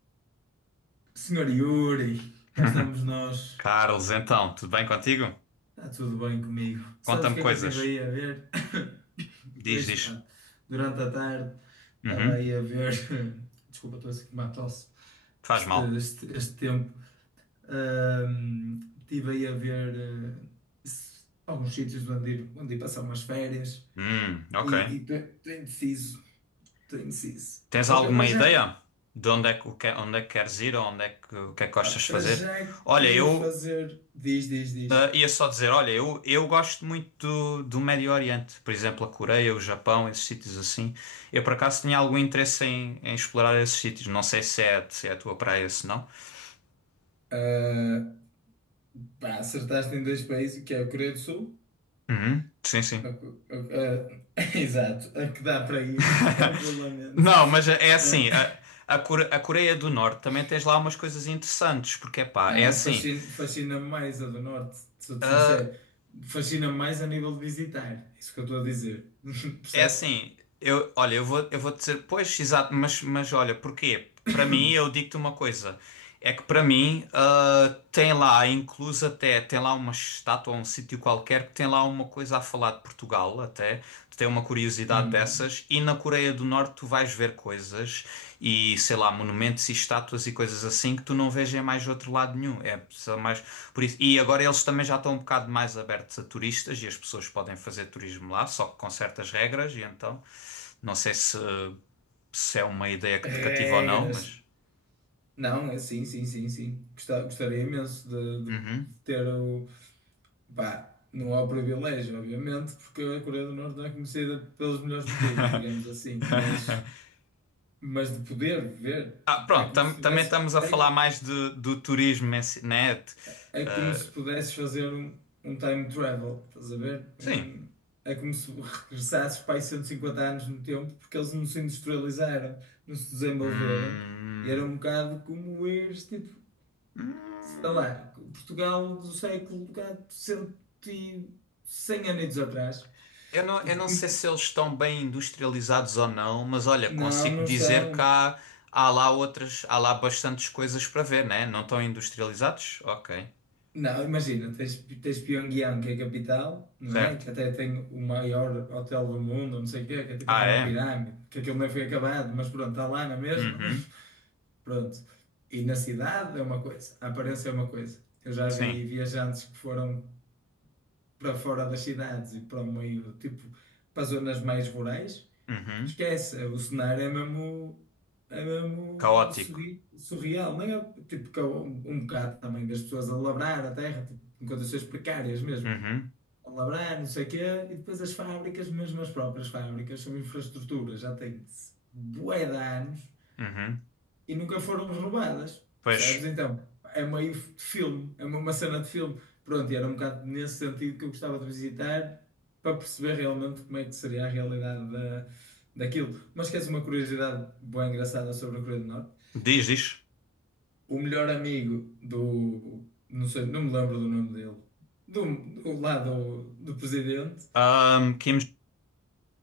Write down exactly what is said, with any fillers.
Senhor Yuri, cá estamos nós. Carlos, então, tudo bem contigo? Está tudo bem comigo. Sabes o Conta-me que é que eu estive coisas. aí a ver? Diz, Hoje, diz. pá, durante a tarde, estava Uhum. aí a ver. Desculpa, estou assim com uma tosse. Faz Este, mal. este, este tempo. Ahm, estive aí a ver eh, s- alguns sítios onde ir, onde ir passar umas férias Hum, ok. e estou indeciso. Estou indeciso. Tens Olha, alguma para já, ideia de onde é que, o que- onde é que queres ir ou onde é que, o que é que pá, gostas de para fazer? já Olha, queria eu fazer. Diz, diz, ah, diz. ia só dizer, olha, eu, eu gosto muito do, do Médio Oriente, por exemplo, a Coreia, o Japão, esses sítios assim. Eu por acaso tinha algum interesse em, em explorar esses sítios. Não sei se é, se é a tua praia, se não. Ah, Pá, acertaste em dois países, que é a Coreia do Sul. Uhum. Sim, sim. a Co- a- a- exato, a que dá para ir tranquilamente. Não, mas é assim, Ah, a, a, Core- a Coreia do Norte também tens lá umas coisas interessantes, porque pá, é Não, assim. fascina- fascina-me mais a do Norte, sou-te ah, sincero. Fascina-me mais a nível de visitar. É isso que eu estou a dizer. É Percebes? assim, eu, olha, eu vou, eu vou dizer, pois, exato, mas, mas olha, porquê? Para mim, eu digo-te uma coisa, é que para mim, ah, tem lá, incluso até, tem lá uma estátua, um sítio qualquer, que tem lá uma coisa a falar de Portugal, até, tu tem uma curiosidade Hum, dessas, e na Coreia do Norte tu vais ver coisas, e sei lá, monumentos e estátuas e coisas assim, que tu não vês em mais outro lado nenhum, é só mais por isso, e agora eles também já estão um bocado mais abertos a turistas e as pessoas podem fazer turismo lá, só que com certas regras, e então não sei se, se é uma ideia que te cativa ou não, regras. mas. Não, é sim, sim, sim, sim. Gosta- Gostaria imenso de, de- Uhum. de ter o. Pá, não há o privilégio, obviamente, porque a Coreia do Norte não é conhecida pelos melhores motivos, digamos assim, mas, mas de poder ver. Ah, É pronto, como se tam- também tivesse. estamos a falar É, mais de, do turismo, em si, né? é como se pudesses fazer um, um time travel, estás a ver? Sim, Um- é como se regressasses para aí cento e cinquenta anos no tempo, porque eles não se industrializaram, não se desenvolveram, e era Hum, um bocado como ires, tipo, sei hum, lá, Portugal do século cá, cento e cem anos atrás. Eu não, eu não sei se eles estão bem industrializados ou não, mas olha, Não, consigo não dizer que estão. há, há lá outras, há lá bastantes coisas para ver, né? Não estão industrializados? Ok, Não, imagina, tens, tens Pyongyang, que é a capital, não é? certo. Que até tem o maior hotel do mundo, não sei o quê, que é tipo Ah, aquela é? pirâmide, que aquilo nem foi acabado, mas pronto, está lá na mesma. Uhum, Pronto. E na cidade é uma coisa, a aparência é uma coisa. Eu já vi sim. viajantes que foram para fora das cidades e para o meio, tipo, para zonas mais rurais. Uhum. Esquece, o cenário é mesmo, é mesmo Caótico. surri- surreal, não é? Tipo, que é um, um bocado também das pessoas a labrar a terra, tipo, em condições precárias mesmo. Uhum. A labrar, não sei o quê, e depois as fábricas, mesmo as próprias fábricas, são infraestruturas, já têm bué de anos Uhum. e nunca foram renovadas, percebes? Pois. Então, é meio de filme, é uma cena de filme. Pronto, e era um bocado nesse sentido que eu gostava de visitar para perceber realmente como é que seria a realidade da, daquilo. Mas queres uma curiosidade boa engraçada sobre a Coreia do Norte? Diz, diz. O melhor amigo do, não sei, não me lembro do nome dele, do, do lado do, do presidente, Ahm, Kim.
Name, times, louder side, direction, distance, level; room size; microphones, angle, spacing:
voice 1, 1.1-3.6 5.8-10.2 10.7-13.5 13.8-15.2 15.7-17.1 17.7-20.5 20.8-21.2 21.5-23.8 24.6-26.2 26.9-27.6 27.9-28.5 31.8-35.0 47.3-48.2 48.9-51.5 53.0-57.2 58.0-58.5 60.3-60.5 62.5-65.7 66.1-70.0 74.3-74.7 84.9-85.4 103.2-104.3 105.4-108.6 109.1-109.9 110.5-116.8 117.8-119.2 119.6-119.7 120.0-120.3 120.6-120.9 123.5-125.2 125.4-127.7 128.0-134.0 134.4-136.4 137.6-141.4 141.7-144.1 146.9-148.0 153.7-164.1 164.7-165.0 165.5-168.0 168.2-170.2 171.2-173.6 174.0-175.2 175.9-177.8 178.3-185.8 186.4-191.5 191.9-193.1 194.3-195.6 195.9-202.2 202.6-209.4 210.9-214.6 215.1-217.4, equal, 45° right, 1.1 m, -32 dB
voice 2, 2.6-2.9 3.6-5.3 7.1-7.9 9.6-10.1 12.0-12.4 15.4-15.9 24.0-24.9 27.7-28.7 29.2-32.4 32.9-33.5 34.9-46.5 52.1-53.0 56.0-56.8 57.2-58.5 58.9-63.0 65.2-65.6 69.7-70.3 70.6-74.1 74.3-101.8 102.3-104.2 108.5-108.9 115.1-115.6 116.2-116.8 119.3-124.0 127.3-127.5 133.4-134.6 137.0-137.8 143.3-153.3 156.9-157.1 160.3-160.7 163.4-163.8 168.6-168.8 175.5-175.9 179.0-179.5 185.6-186.1 193.4-193.8 195.9-196.2 209.3-210.0 217.5-218.4, left 7 dB, 70° left, 0.4 m, -25 dB
3.7 x 2.3 x 2.7 m
head